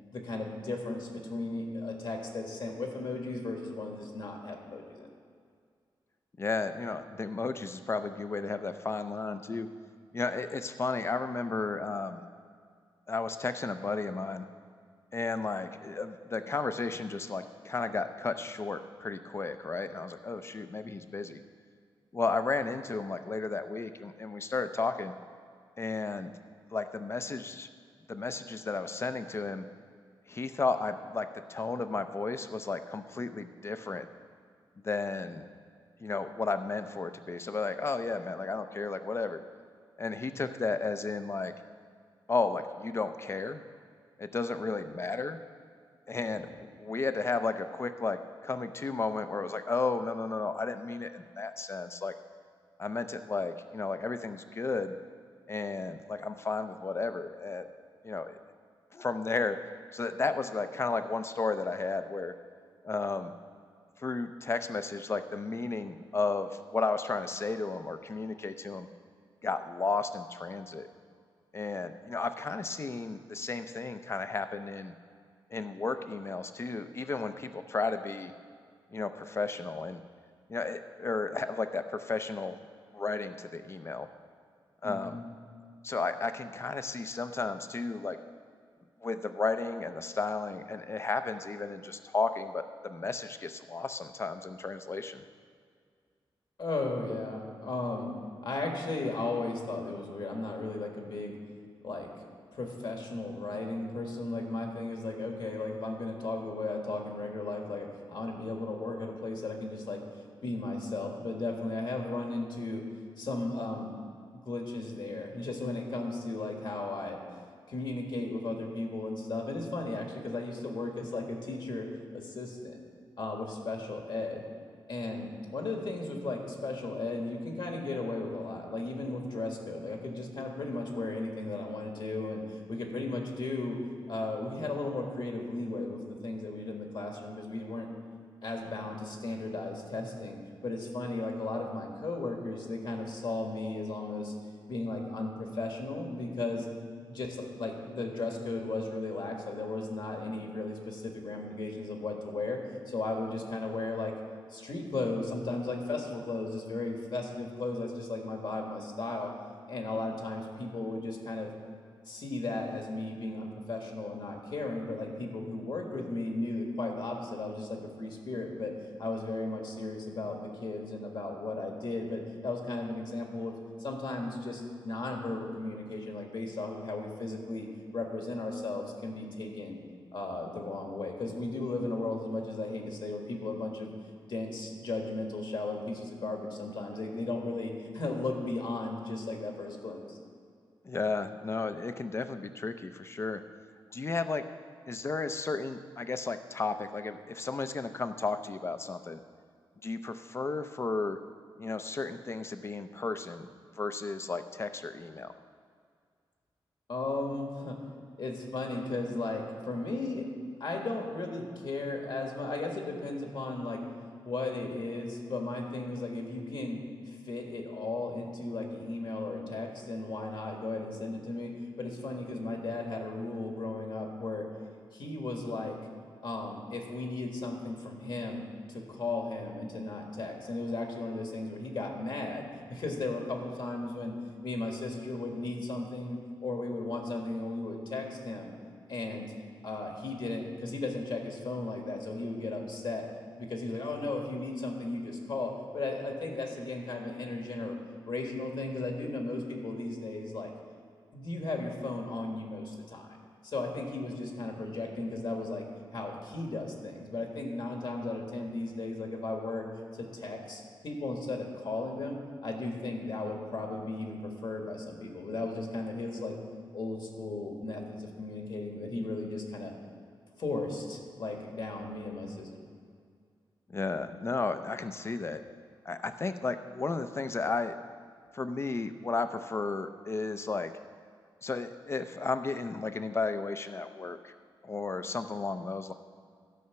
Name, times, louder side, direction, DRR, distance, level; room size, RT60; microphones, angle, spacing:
voice 1, 0.0-5.1 40.3-40.4 46.3-46.5 84.8-85.2 96.6-98.1 98.4-101.3 101.8-102.1 102.5-110.0 110.4-112.8 113.2-113.9 114.3-117.2 117.7-121.9 122.1-122.8 123.2-124.4 124.9-133.8 134.1-137.9 138.4-144.3 144.7-146.7 147.1-152.6 152.9-154.1 154.5-159.3 159.7-161.5 162.1-168.7 169.0-177.7 177.9-179.8 180.1-183.9 184.3-190.2 206.9-207.8 208.2-210.3 210.6-213.8 214.2-224.5 224.9-225.8 226.2-228.4 228.7-232.4 232.7-234.2 234.4-238.5 238.9-239.3 239.6-243.1 243.4-247.7 248.0-250.5 251.1-253.2 253.4-255.6 255.9-259.6 259.9-266.4 266.7-269.7 270.4-272.5, left 2 dB, 60° left, 2 dB, 1.6 m, -35 dB
voice 2, 6.4-9.7 10.1-12.2 13.1-14.5 15.1-21.4 22.1-25.1 25.8-26.3 26.7-27.7 28.1-29.7 30.3-34.1 34.8-35.5 36.0-39.4 40.0-41.5 42.3-43.6 44.2-45.4 46.1-52.1 52.8-54.9 55.5-57.7 58.0-58.4 58.9-59.6 59.9-62.3 62.8-63.3 64.0-68.9 69.4-70.9 71.5-74.9 75.5-78.3 78.9-80.0 80.5-82.6 82.9-84.1 84.8-85.2 85.8-88.2 89.0-95.2 190.8-193.4 193.9-194.4 194.9-199.2 199.8-201.2 201.6-203.5 203.8-205.3 273.7-275.4 275.9-277.8 278.3-280.7 281.4-284.3 284.6-285.9, left 4 dB, 30° left, 10 dB, 0.5 m, -33 dB
12.5 x 5.6 x 6.9 m, 2.1 s
wide cardioid pair, 145°, 9 cm